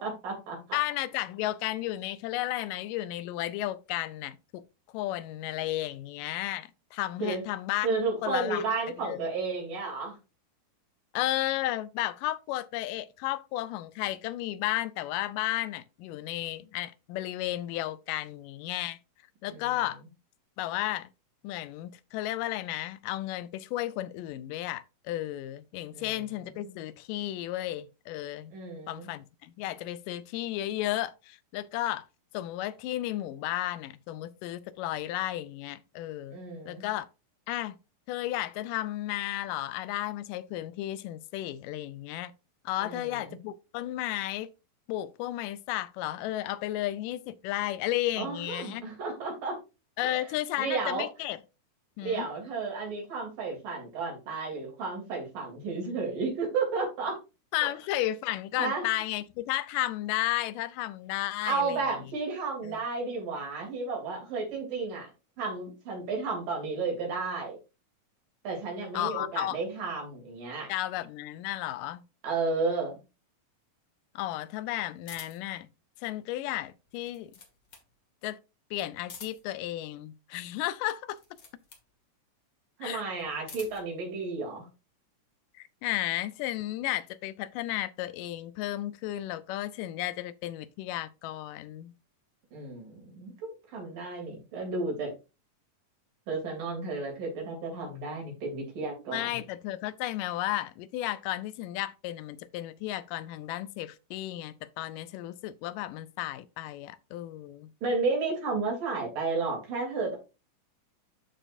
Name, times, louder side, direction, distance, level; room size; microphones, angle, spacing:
voice 1, 0.0-0.8 7.2-7.4 7.8-10.2 19.5-19.6 25.9-26.1 26.6-26.7 28.5-29.1 36.3-36.9 42.8-43.4 48.2-49.6 50.0-50.2 50.6-51.1 52.0-57.2 58.6-58.8 61.5-65.1 65.4-67.6 68.4-70.7 72.2-73.0 82.8-84.7 92.5-95.1 96.3-99.4 107.8-110.2, right 4 dB, 90° right, 4.6 m, -32 dB
voice 2, 0.7-4.7 4.9-7.9 8.2-8.7 9.0-9.3 11.1-19.0 19.4-20.0 20.6-21.1 21.4-28.5 28.9-32.1 32.3-36.4 36.7-37.1 37.5-37.8 38.1-42.3 42.7-44.5 44.9-48.8 50.0-51.4 52.0-52.3 57.5-61.8 62.6-62.8 68.9-69.6 70.7-72.0 74.2-75.7 76.0-77.3 78.2-78.4 78.7-81.2 82.8-83.0 85.6-91.9 99.1-107.7, left 15 dB, 85° left, 2.2 m, -33 dB
sound 1, 75.1-75.6 76.9-77.9 79.0-79.6 81.1-81.9 83.1-83.9, left 5 dB, 40° left, 2.0 m, -48 dB
13.0 x 4.6 x 2.6 m
omnidirectional pair, 3.8 m